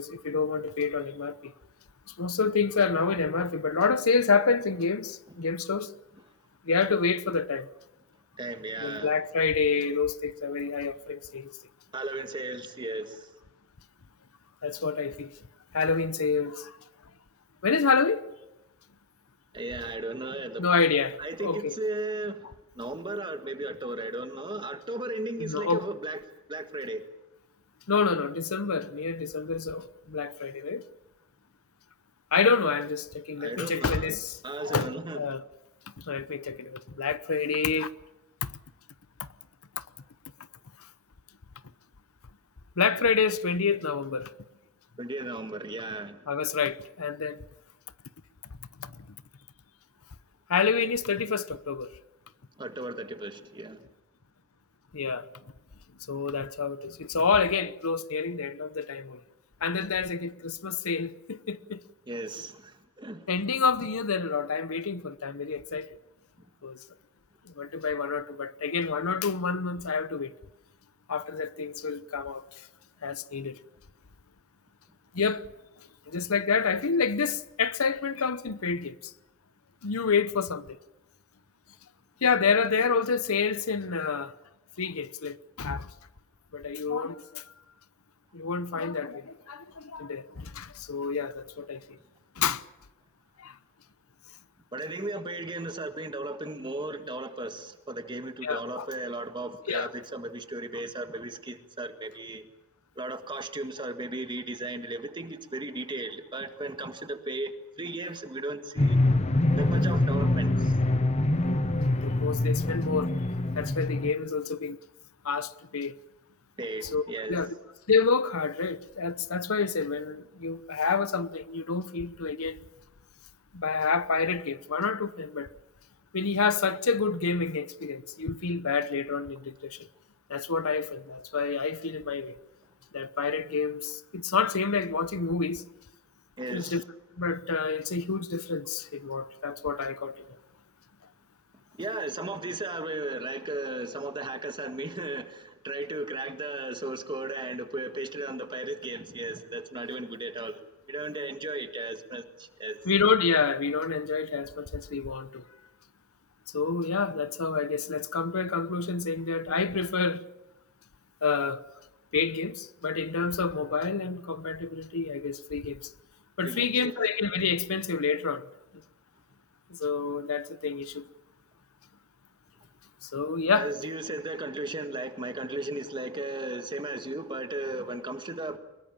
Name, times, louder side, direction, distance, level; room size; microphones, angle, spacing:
voice 1, 0.0-1.5 2.1-5.9 6.6-7.7 8.8-11.5 14.6-15.3 15.7-16.8 17.6-18.2 20.6-21.7 25.4-25.8 27.9-30.8 32.3-34.9 35.2-35.4 36.0-37.9 38.4-38.6 39.8-39.9 42.8-44.3 46.3-47.4 48.8-49.0 50.5-51.9 54.9-55.3 56.1-59.2 59.6-61.8 63.3-65.9 66.6-66.8 67.4-70.3 71.1-72.7 73.0-73.6 75.1-75.5 76.1-79.1 79.8-80.8 82.2-84.3 84.8-85.9 86.5-87.5 88.3-92.0 92.4-92.6 93.4-93.6 98.4-98.9 99.7-99.9 111.7-113.2 113.6-114.8 115.2-115.9 116.9-117.0 117.3-117.5 117.9-122.6 123.5-125.5 126.1-129.9 130.3-132.3 132.9-135.7 136.5-136.8 137.2-140.2 152.8-155.5 156.5-160.2 161.2-161.6 162.1-165.9 166.4-168.5 169.7-171.1 173.0-173.7, left 5 dB, 75° left, 0.8 m, -28 dB
voice 2, 8.4-9.2 11.9-13.4 19.5-20.7 21.2-26.2 26.5-27.0 33.4-34.2 34.4-35.2 45.0-46.3 52.6-53.9 62.1-63.3 94.7-102.4 103.0-109.0 109.6-110.8 116.6-117.4 136.4-136.8 141.7-150.6 150.9-152.8 166.4-167.0 173.5-178.6, right 2 dB, 20° right, 1.7 m, -35 dB
sound 1, 108.8-114.1, left 1 dB, 30° left, 0.9 m, -25 dB
24.0 x 22.0 x 7.4 m
head